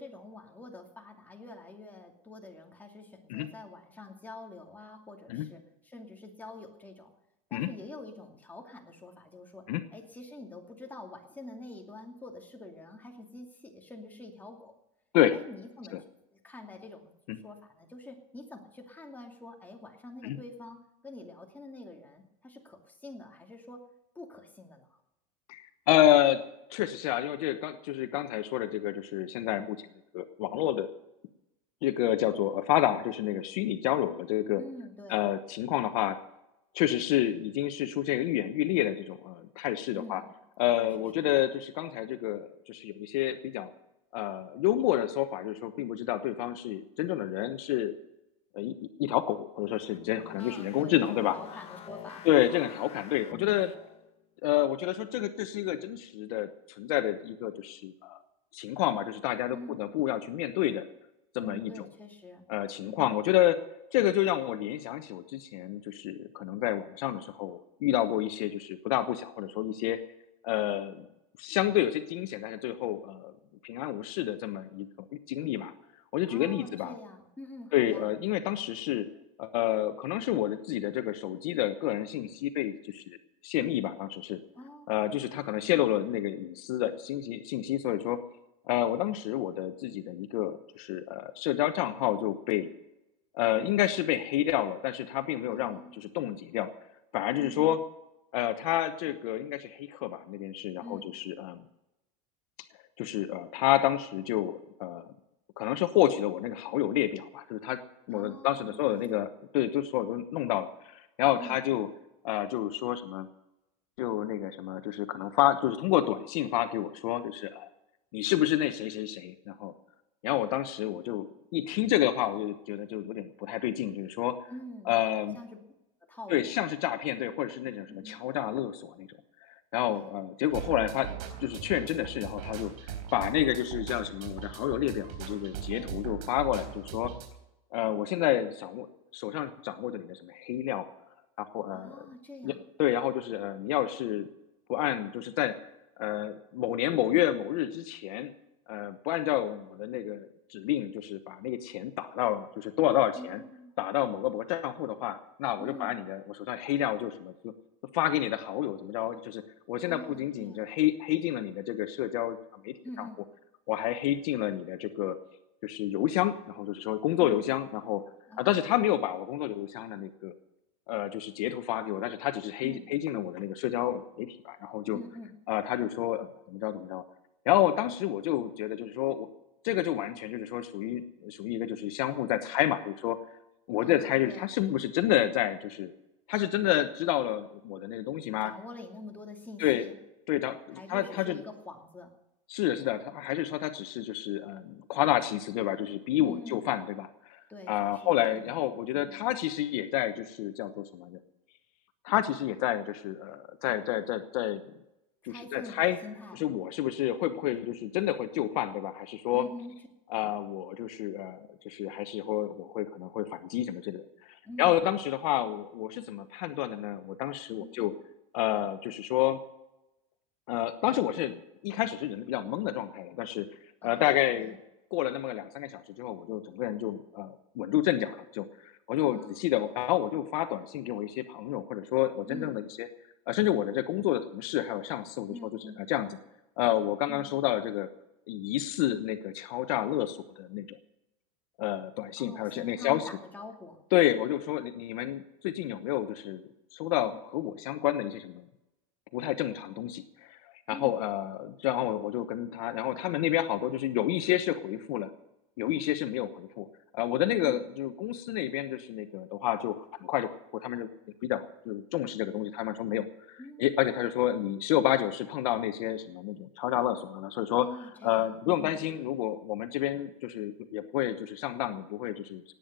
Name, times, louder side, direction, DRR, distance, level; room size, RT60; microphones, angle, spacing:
voice 1, 0.0-7.1 7.5-9.6 9.9-14.7 15.3-16.0 16.4-17.1 17.4-20.8 21.0-23.8 24.1-25.0 34.5-35.2 39.9-40.4 40.8-41.3 50.1-52.3 59.5-59.9 61.3-62.4 62.8-63.2 76.3-78.1 84.6-84.8 85.2-85.4 95.5-96.0 97.4-97.8 100.8-101.1 108.1-109.3 111.4-111.6 124.5-124.9 125.3-125.6 126.1-126.5 127.9-128.2 129.9-130.2 141.7-142.6 153.2-153.8 155.6-156.0 159.9-160.6 162.8-163.3 167.2-167.5 168.3-168.6 172.6-172.9 174.9-175.3 183.8-184.5 188.4-190.0 190.7-192.1 196.2-196.7 197.5-198.6 198.9-199.2 205.3-206.5 209.3-209.8 214.4-214.8 217.5-217.9 223.8-224.6 229.0-229.5 232.3-232.5 235.2-235.8 237.1-237.3 242.2-243.8 250.7-251.0 257.4-257.7 263.4-263.8 267.6-268.8, left 2 dB, 10° left, 1 dB, 2.6 m, -46 dB
voice 2, 25.5-26.4 26.7-29.8 30.1-30.9 31.8-34.6 35.1-36.2 36.7-40.2 40.6-43.7 44.1-47.9 48.5-51.4 52.2-53.7 54.4-56.5 56.8-58.2 58.5-60.9 61.3-61.9 62.5-63.6 63.9-70.0 70.4-71.1 71.4-73.3 73.6-74.9 75.3-75.7 76.1-77.0 77.7-79.1 79.4-83.2 83.4-84.4 84.9-88.2 88.7-92.7 93.3-96.7 97.1-97.8 98.3-101.6 103.0-105.1 105.6-107.8 108.1-109.3 109.5-110.7 111.2-111.9 112.2-113.3 114.0-117.7 118.1-119.7 120.2-121.3 121.5-124.4 124.9-125.4 126.3-129.1 129.7-131.1 131.4-132.7 133.1-137.1 137.7-138.9 139.1-140.9 141.4-142.1 142.4-142.5 142.8-144.3 144.7-145.6 146.0-148.3 148.7-153.4 153.8-157.5 157.9-159.4 159.7-162.4 162.6-163.1 163.7-165.2 165.6-168.0 168.4-170.3 170.9-175.0 175.5-177.0 177.4-179.3 179.6-183.2 183.7-185.9 186.3-188.5 189.6-189.8 190.3-191.4 192.5-197.1 197.7-201.2 202.0-204.6 205.2-206.0 206.4-209.4 210.1-214.0 214.6-217.9 218.3-219.4 220.5-221.4 221.6-223.5 223.8-224.5 224.9-228.4 228.9-232.9 233.3-235.3 235.9-236.1 236.6-237.9 238.3-240.8 241.6-243.0 243.9-248.4 249.1-250.0 250.3-250.4 250.7-255.1 255.6-256.7 256.9-260.9 261.2-267.7 268.0-272.4, left 13 dB, 70° left, 10 dB, 1.1 m, -29 dB
sound 1, 49.6-54.1, left 10 dB, 30° left, 1.0 m, -47 dB
Smooth intro, 130.5-137.3, right 8 dB, 70° right, 4.1 m, -39 dB
18.0 x 9.2 x 6.8 m, 0.89 s
supercardioid pair, 140°, 19 cm